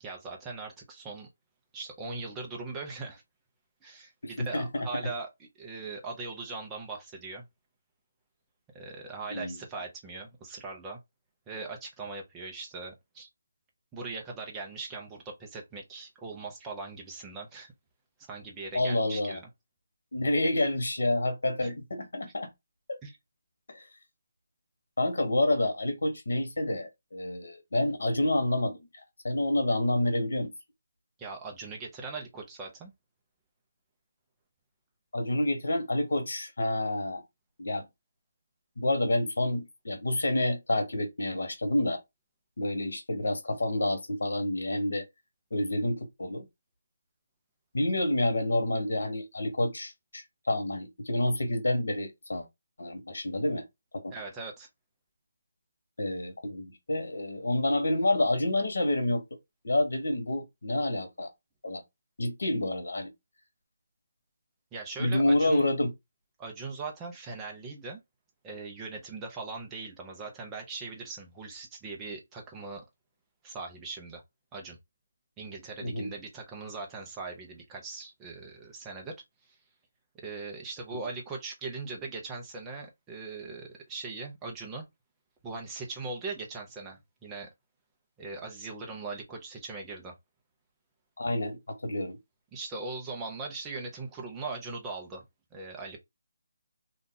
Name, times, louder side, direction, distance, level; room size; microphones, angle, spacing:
voice 1, 0.0-1.3 1.7-3.2 3.8-7.4 8.7-11.0 11.5-13.3 13.9-17.7 18.3-19.5 21.6-21.7 23.0-23.1 31.2-32.9 54.1-54.7 64.7-65.7 66.4-68.0 68.4-72.8 73.4-74.2 74.5-74.8 75.4-79.2 80.2-84.8 85.4-87.5 88.2-90.1 92.5-95.2 95.5-96.0, right 3 dB, 10° right, 0.5 m, -40 dB
voice 2, 4.2-5.0 9.3-9.6 18.7-19.4 20.1-22.5 23.7-23.8 25.0-30.5 35.1-37.2 37.6-37.9 38.8-42.0 42.6-45.0 45.5-46.5 47.7-52.5 52.8-53.6 53.9-54.1 56.0-59.2 59.6-61.3 61.6-61.8 62.2-63.1 65.0-65.9 75.8-76.1 91.2-92.2, left 1 dB, 80° left, 1.2 m, -28 dB
2.6 x 2.3 x 3.8 m
hypercardioid pair, 180°, 0 cm